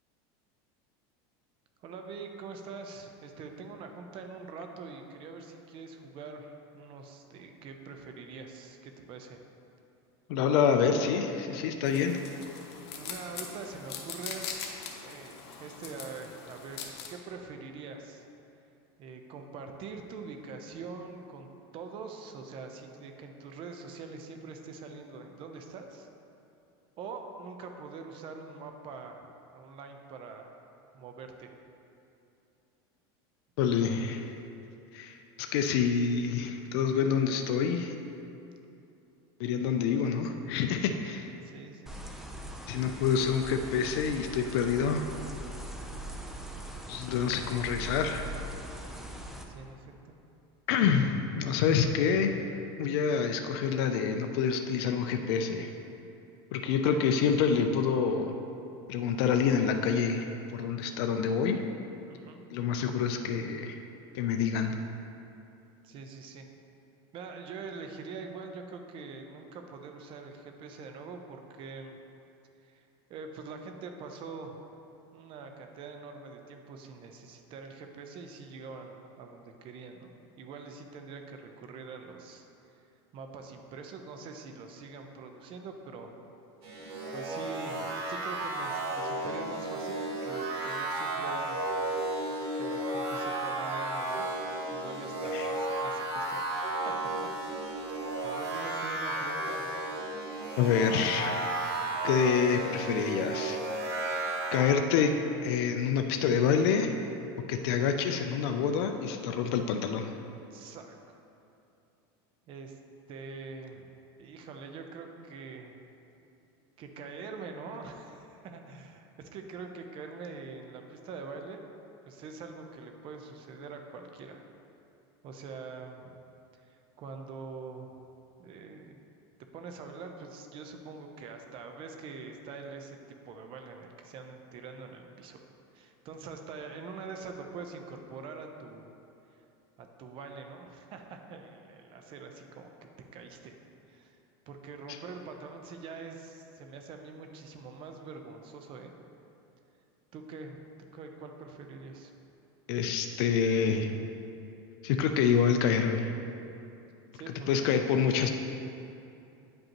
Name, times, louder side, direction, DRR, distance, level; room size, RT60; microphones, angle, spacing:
voice 1, 1.8-9.4 12.9-14.5 15.0-18.3 19.0-21.5 21.7-26.1 27.0-30.6 30.9-31.5 41.4-42.1 49.5-50.2 56.6-57.0 62.1-62.4 65.8-66.5 67.1-72.0 72.6-72.8 73.1-74.6 75.1-82.5 82.7-86.2 87.1-91.7 92.5-94.3 94.7-96.5 96.8-96.9 97.5-97.7 98.2-99.8 110.5-111.2 112.5-112.8 113.1-113.9 114.2-115.8 116.8-121.7 122.0-124.4 125.2-126.2 126.5-128.0 128.4-129.0 129.5-133.0 133.2-135.4 135.7-138.9 139.3-139.4 139.8-143.6 143.9-144.2 144.5-148.9 150.1-152.1 157.1-157.7, right 4 dB, 40° right, 5 dB, 0.6 m, -44 dB
voice 2, 10.3-12.2 33.6-34.4 34.9-37.9 39.4-41.3 42.7-45.1 46.9-48.4 50.7-52.3 52.8-55.7 56.5-58.4 58.9-61.6 62.5-63.8 64.1-64.8 95.3-95.5 100.6-101.5 102.0-103.6 104.5-106.9 107.5-110.1 152.7-153.9 154.8-156.2 157.5-158.3, left 7 dB, 70° left, 5 dB, 0.4 m, -27 dB
sound 1, 11.8-17.1, left 6 dB, 90° left, 0.9 m, -42 dB
sound 2, 41.9-49.4, equal, 5° right, 0.5 m, -41 dB
sound 3, 86.6-104.6, right 2 dB, 80° right, 1.6 m, -33 dB
9.2 x 5.3 x 2.9 m, 2.8 s
supercardioid pair, 140°, 13 cm